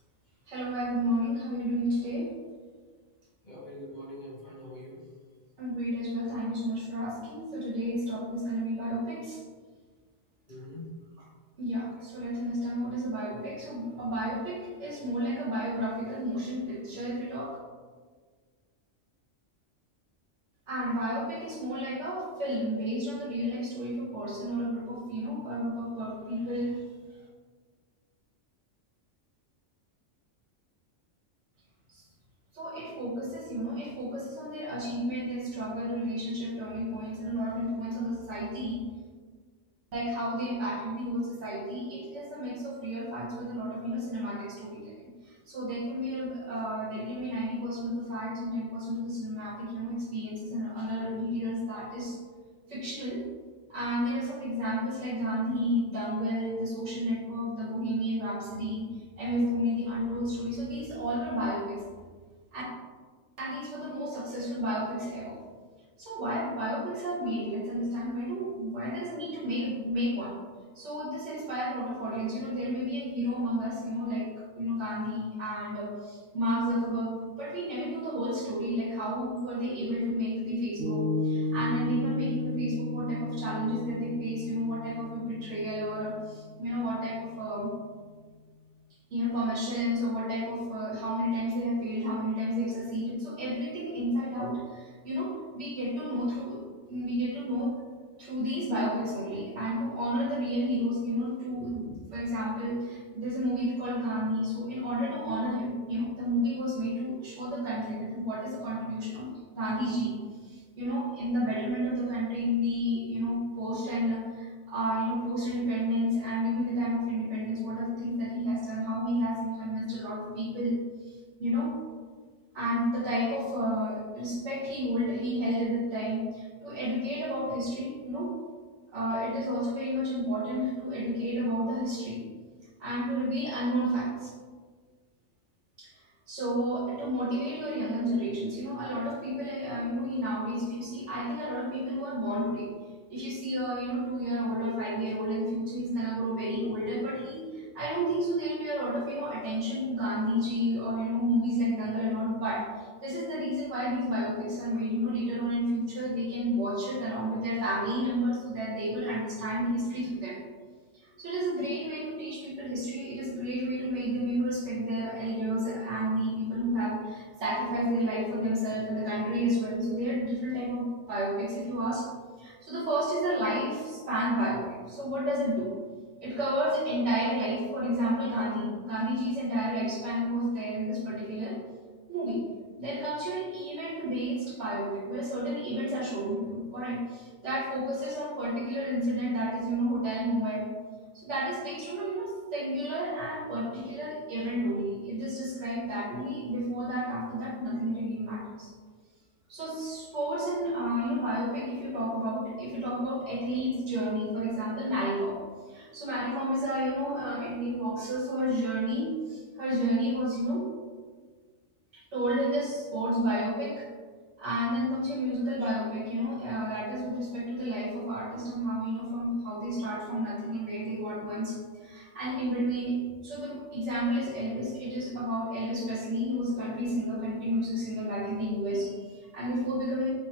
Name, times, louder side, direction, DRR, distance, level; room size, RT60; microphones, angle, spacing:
voice 1, 0.5-2.4 5.6-9.4 11.6-17.6 20.7-26.8 31.9-32.0 32.5-38.8 39.9-52.2 52.7-53.3 53.7-58.9 59.2-61.8 62.5-62.6 63.4-65.4 66.0-70.4 70.8-74.3 74.5-87.7 89.1-96.6 96.9-97.8 98.2-110.1 110.4-120.8 121.1-121.2 121.4-121.8 122.5-128.4 128.9-132.2 132.8-134.3 135.8-135.9 136.3-142.7 143.1-160.4 160.9-172.1 172.4-175.7 176.2-181.6 182.1-182.4 182.8-190.6 191.1-198.7 199.5-210.7 211.9-213.9 214.4-230.1, equal, 70° right, -4 dB, 1.4 m, -31 dB
voice 2, 3.4-5.0 10.5-10.9, left 1 dB, 45° left, -4 dB, 0.8 m, -43 dB
Piano, 80.8-87.5, left 2 dB, 90° right, 1.0 m, -34 dB
4.6 x 3.1 x 2.9 m, 1.5 s
omnidirectional pair, 1.3 m